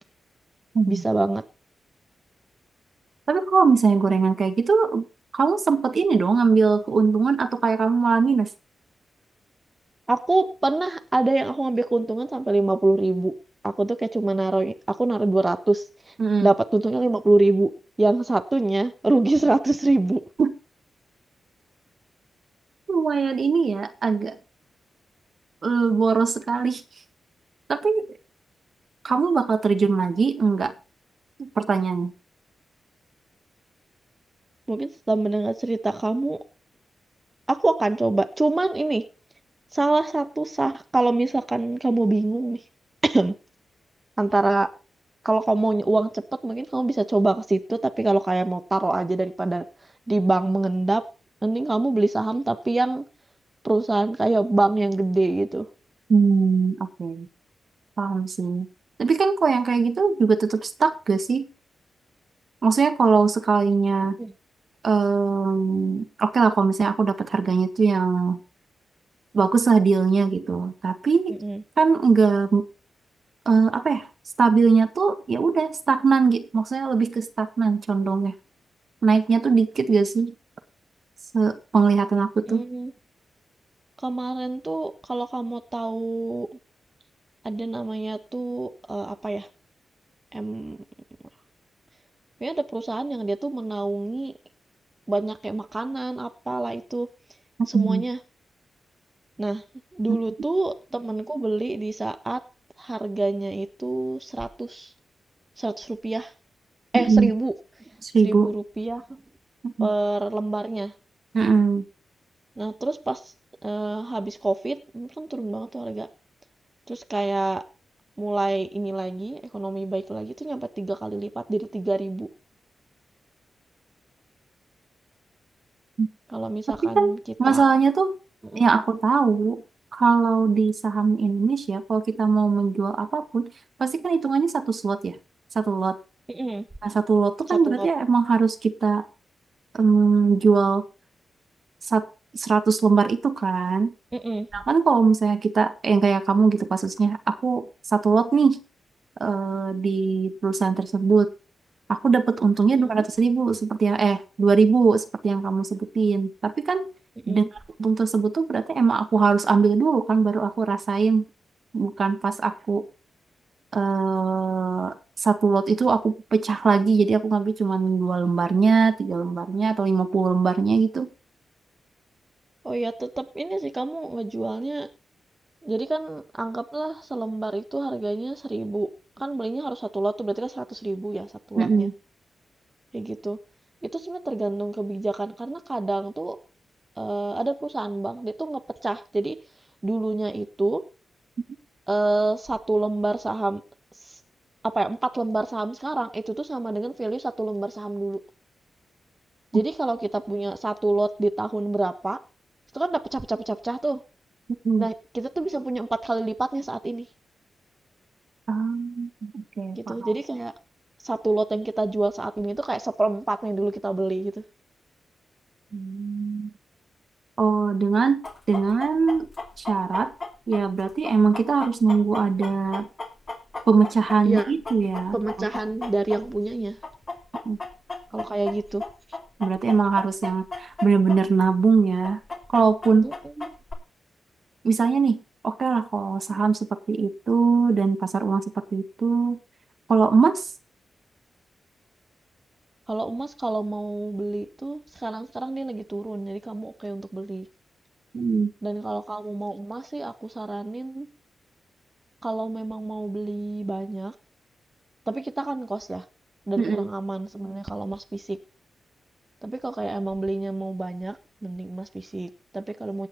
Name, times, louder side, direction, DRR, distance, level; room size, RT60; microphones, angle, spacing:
voice 1, 0.9-1.4 10.1-13.4 13.6-15.8 16.4-17.7 18.0-20.2 34.7-36.4 37.5-39.0 39.7-42.6 43.0-43.3 44.2-44.7 45.2-49.6 50.1-51.0 51.4-53.0 53.6-55.7 64.2-64.3 71.4-71.6 82.5-82.9 84.0-86.5 87.4-89.5 90.3-90.8 92.4-94.3 95.1-97.1 97.7-98.2 99.4-99.6 99.9-102.4 102.8-104.9 105.6-106.3 106.9-107.5 108.2-109.0 109.8-110.9 112.6-113.2 113.6-116.1 116.9-117.6 118.2-122.3 126.3-127.2 127.5-127.6 128.5-128.6 136.3-136.6 137.7-137.9 144.1-144.5 152.7-152.9 157.3-157.5 172.6-174.9 175.6-178.9 179.2-181.9 182.9-183.4 183.9-186.4 187.0-189.3 189.8-190.8 191.9-193.6 194.7-198.2 199.5-202.2 202.7-204.0 204.8-207.1 209.7-210.5 211.0-214.3 224.3-224.5 225.1-226.8 228.1-228.8 233.0-233.1 233.4-233.5 242.9-247.4 248.6-251.1 252.2-254.1 255.1-256.0 256.5-258.4 259.4-261.2 261.4-263.1, right 2 dB, 30° right, 9 dB, 1.3 m, -26 dB
voice 2, 3.3-5.0 5.3-8.5 16.2-16.5 20.4-20.5 22.9-24.4 25.6-26.8 27.7-28.0 29.0-30.7 31.4-32.1 56.1-57.3 58.0-58.7 59.0-61.5 62.6-64.2 64.8-68.4 69.3-71.3 71.8-72.6 73.4-74.1 74.4-78.3 79.0-80.3 81.3-82.6 97.7-98.0 100.1-100.2 106.9-107.3 108.0-108.5 109.6-109.9 111.3-111.8 126.0-126.1 126.8-127.1 127.4-128.1 128.6-129.6 129.9-133.5 133.8-135.2 135.5-135.9 136.8-139.0 139.7-140.8 141.9-142.0 142.3-143.9 144.5-148.6 149.2-151.3 151.9-156.9 157.3-157.4 157.8-161.3 161.7-162.8 163.7-171.1 181.6-181.9 204.6-204.9 208.5-210.1 215.7-216.5 217.4-219.3 219.6-220.1 220.5-222.9 223.7-225.5 227.4-227.6 229.4-232.2 232.5-233.1 234.6-236.6 236.9-238.4 238.7-239.4 239.9-240.5 248.1-248.5 256.6-256.9, right 5 dB, 60° right, 9 dB, 1.6 m, -21 dB
Chicken rooster, 218.2-226.5 226.8-231.2 231.4-231.5 232.0-233.7, left 3 dB, 40° left, 3.4 m, -34 dB
17.5 x 6.4 x 4.4 m, 0.32 s
supercardioid pair, 40°, 0 cm